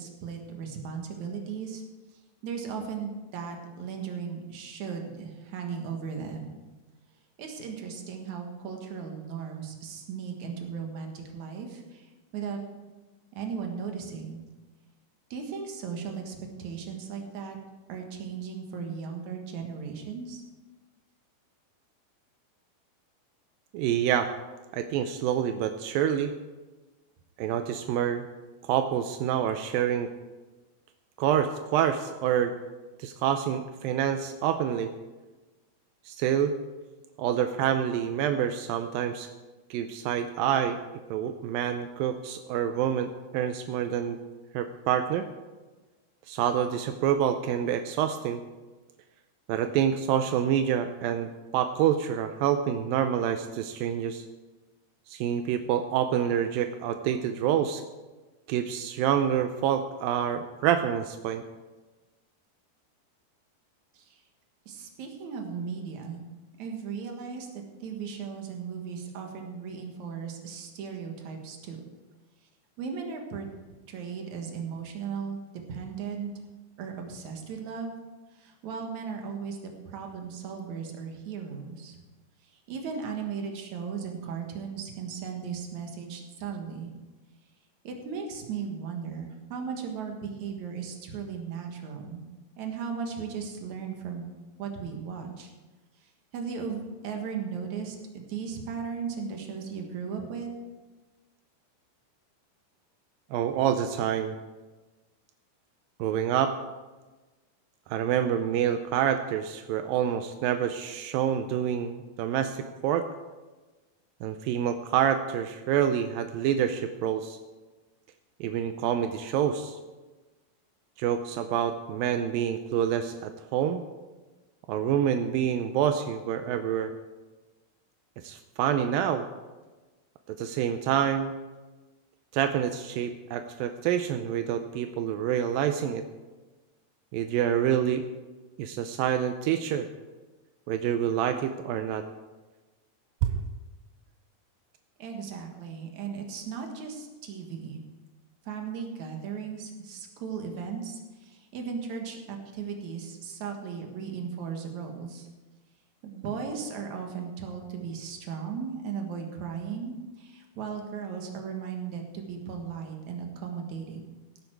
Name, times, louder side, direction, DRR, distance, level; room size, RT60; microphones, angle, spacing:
voice 1, 0.0-1.8 2.4-6.5 7.4-12.6 13.3-14.5 15.3-17.6 17.9-20.4 63.9-64.2 64.7-66.2 66.6-67.5 67.8-71.8 72.8-73.5 73.9-75.4 75.7-76.3 76.8-77.9 78.3-79.6 79.9-82.0 82.5-86.9 87.8-92.2 92.6-95.5 96.0-100.5 145.0-147.8 148.4-155.3 156.0-164.0, right 6 dB, 55° right, 3 dB, 2.5 m, -36 dB
voice 2, 23.7-24.3 24.7-26.3 27.4-28.3 28.7-30.1 31.2-32.5 33.0-34.9 36.1-36.5 37.2-39.3 39.7-40.8 41.1-44.2 44.5-45.3 46.3-48.4 49.5-54.2 55.1-57.8 58.5-61.4 103.3-104.4 106.0-106.6 107.9-113.1 114.2-117.4 118.4-119.8 121.0-123.8 124.7-126.9 128.2-129.3 130.3-131.3 132.3-136.0 137.1-138.1 138.6-139.9 140.7-142.1 143.2-143.4, right 9 dB, 85° right, 8 dB, 2.0 m, -27 dB
17.0 x 9.5 x 4.6 m, 1.2 s
omnidirectional pair, 4.7 m